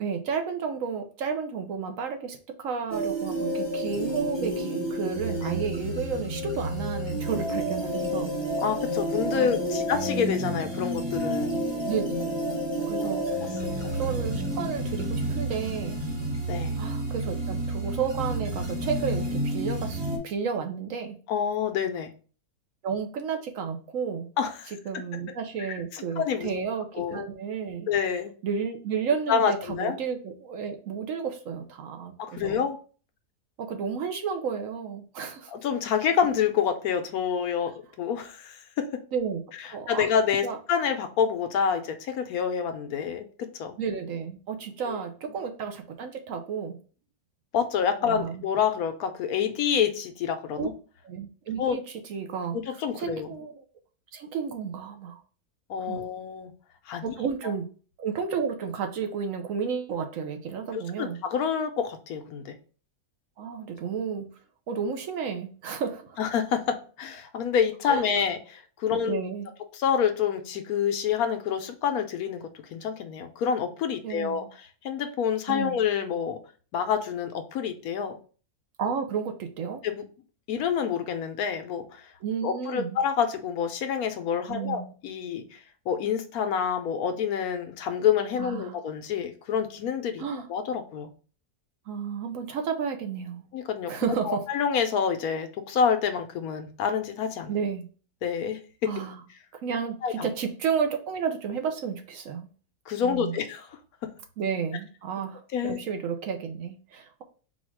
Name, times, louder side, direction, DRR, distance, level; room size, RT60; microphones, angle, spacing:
voice 1, 0.0-8.3 9.3-9.5 11.9-12.4 12.9-16.0 16.8-21.2 22.8-24.3 24.9-27.9 28.4-32.7 33.6-35.5 39.1-39.4 39.7-40.1 40.4-40.6 43.8-46.8 48.0-48.4 50.6-50.7 51.0-52.6 53.0-53.6 54.1-55.2 55.9-56.1 57.0-57.7 58.0-61.2 63.4-64.3 64.7-66.2 67.9-68.0 68.9-69.5 74.0-74.5 75.5-75.8 78.8-79.8 82.2-83.0 84.5-84.9 88.4-88.8 90.2-90.5 91.9-93.5 93.9-94.4 97.5-97.9 98.9-99.2 99.5-102.5 103.0-103.4 104.4-107.2, right 6 dB, 65° right, 6 dB, 1.0 m, -32 dB
sound 1, 2.9-20.2, right 1 dB, 20° right, 0.9 m, -30 dB
voice 2, 8.6-11.6 13.6-13.9 16.5-16.7 21.3-22.1 24.4-24.7 25.9-26.5 26.9-27.2 27.9-28.3 29.3-30.0 32.2-32.8 35.5-37.7 38.0-39.0 39.9-43.8 44.9-45.0 47.5-50.7 51.6-51.8 52.5-53.3 55.7-56.5 56.9-57.1 60.7-62.6 66.2-69.2 69.7-72.4 72.7-76.4 76.7-78.2 79.8-80.0 80.5-82.1 82.4-85.6 85.9-90.2 90.5-91.1 93.5-97.5 98.2-98.9 100.0-100.3 102.9-103.8 105.5-105.8, left 7 dB, 75° left, 7 dB, 1.1 m, -27 dB
4.2 x 2.4 x 4.5 m, 0.39 s
omnidirectional pair, 1.6 m